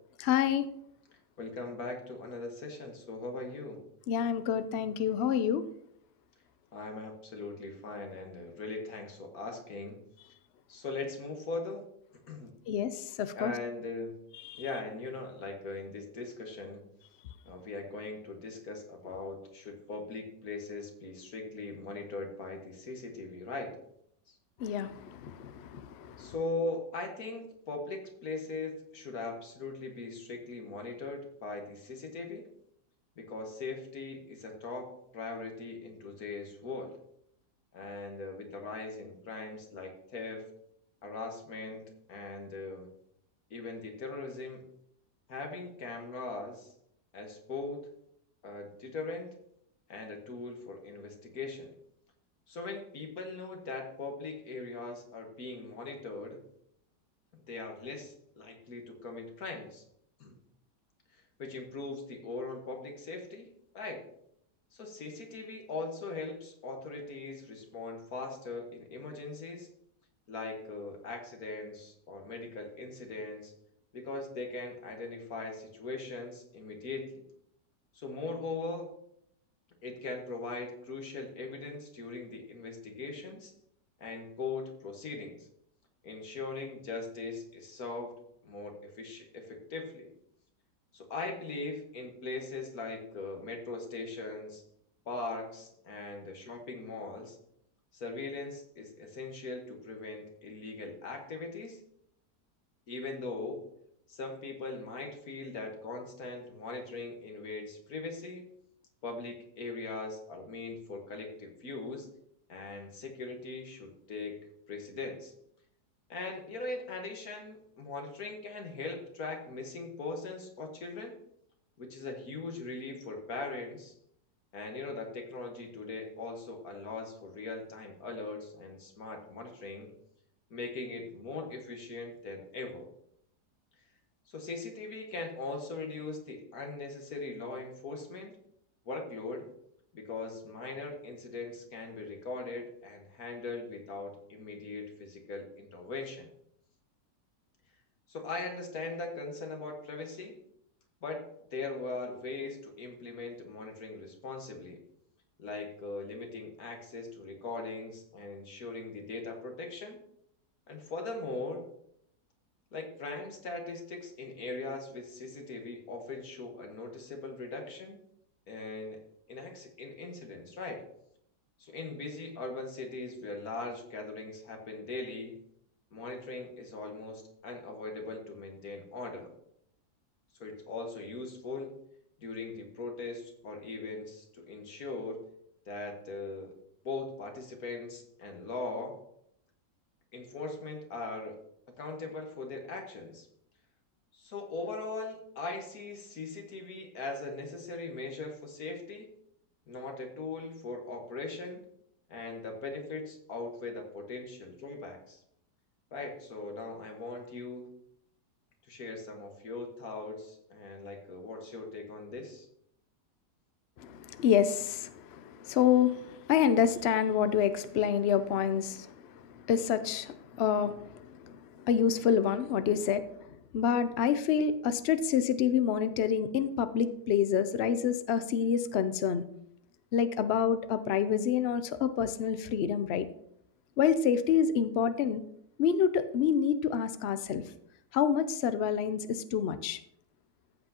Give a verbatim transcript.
Hi. Welcome back to another session. So, how are you? Yeah, I'm good. Thank you. How are you? I'm absolutely fine and uh, really thanks for asking. So, let's move further. Yes, of course. And uh, yeah, and you know, like uh, in this discussion, uh, we are going to discuss about should public places be strictly monitored by the C C T V, right? Yeah. So, I think public places should absolutely be strictly monitored by the C C T V because safety is a top priority in today's world. And uh, with the rise in crimes like theft, harassment, and uh, even the terrorism, having cameras as both a deterrent and a tool for investigation. So, when people know that public areas are being monitored, they are less likely to commit crimes, which improves the overall public safety, right? So, C C T V also helps authorities respond faster in emergencies like uh, accidents or medical incidents because they can identify situations immediately. So, moreover, it can provide crucial evidence during the investigations and court proceedings, ensuring justice is served more effici- effectively. So I believe in places like uh, metro stations, parks, and shopping malls, surveillance is essential to prevent illegal activities, even though some people might feel that constant monitoring invades privacy. Public areas are meant for collective use, and security should take precedence. And you know, in addition, monitoring can help track missing persons or children, which is a huge relief for parents. And you know, the technology today also allows for real-time alerts and smart monitoring, making it more efficient than ever. So C C T V can also reduce the unnecessary law enforcement workload because minor incidents can be recorded and handled without immediate physical intervention. So I understand the concern about privacy, but there were ways to implement monitoring responsibly, like uh, limiting access to recordings and ensuring the data protection. And furthermore, like crime statistics in areas with C C T V often show a noticeable reduction in, in, acc- in incidents, right? So, in busy urban cities where large gatherings happen daily, monitoring is almost unavoidable to maintain order. So, it's also useful during the protests or events to ensure that uh, both participants and law enforcement are accountable for their actions. So, overall, I see C C T V as a necessary measure for safety, not a tool for operation, and the benefits outweigh the potential drawbacks. Right, so now I want you to share some of your thoughts and, like, uh, what's your take on this? Yes. So I understand what you explained. Your points is such a, a useful one, what you said. But I feel a strict C C T V monitoring in public places raises a serious concern, like about a privacy and also a personal freedom, right? While safety is important, we need to, we need to ask ourselves how much surveillance is too much.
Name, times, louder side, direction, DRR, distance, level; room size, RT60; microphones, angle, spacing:
voice 1, 0.2-0.7 4.1-5.6 12.7-13.5 14.4-14.6 24.6-26.3 213.8-218.9 219.5-221.4 221.6-223.1 223.5-229.2 229.9-233.1 233.8-235.2 235.6-237.4 237.9-239.8, left 8 dB, 85° left, 12 dB, 0.5 m, -28 dB
voice 2, 1.4-3.8 6.7-10.0 10.7-11.8 12.3-12.5 13.3-14.2 14.6-16.8 17.4-23.8 24.3-24.4 26.2-32.5 33.2-37.0 37.7-40.4 41.0-42.9 43.5-44.6 45.3-46.7 47.1-47.8 48.4-49.3 49.9-51.7 52.5-56.4 57.3-59.8 60.2-60.4 61.1-64.0 64.7-69.7 70.3-73.5 73.9-77.2 77.9-78.9 79.8-83.5 84.0-85.5 86.0-88.1 88.4-90.1 90.9-94.6 95.1-97.4 97.9-101.8 102.9-103.6 104.1-108.5 109.0-112.1 112.5-114.4 114.7-115.3 116.1-121.2 121.8-123.9 124.5-129.9 130.5-132.9 134.3-138.4 138.9-139.5 139.9-146.3 148.1-150.4 151.0-151.2 151.5-154.8 155.4-160.0 160.7-161.6 162.7-168.0 168.5-169.0 169.3-170.8 171.6-175.4 175.9-179.3 180.4-181.7 182.2-185.2 185.7-186.5 186.8-189.0 190.1-191.4 191.7-193.3 194.1-199.1 199.7-201.6 202.1-205.2 205.9-207.7 208.7-212.5, left 3 dB, 60° left, 3 dB, 1.9 m, -40 dB
14.0 x 7.9 x 2.9 m, 0.74 s
omnidirectional pair, 1.8 m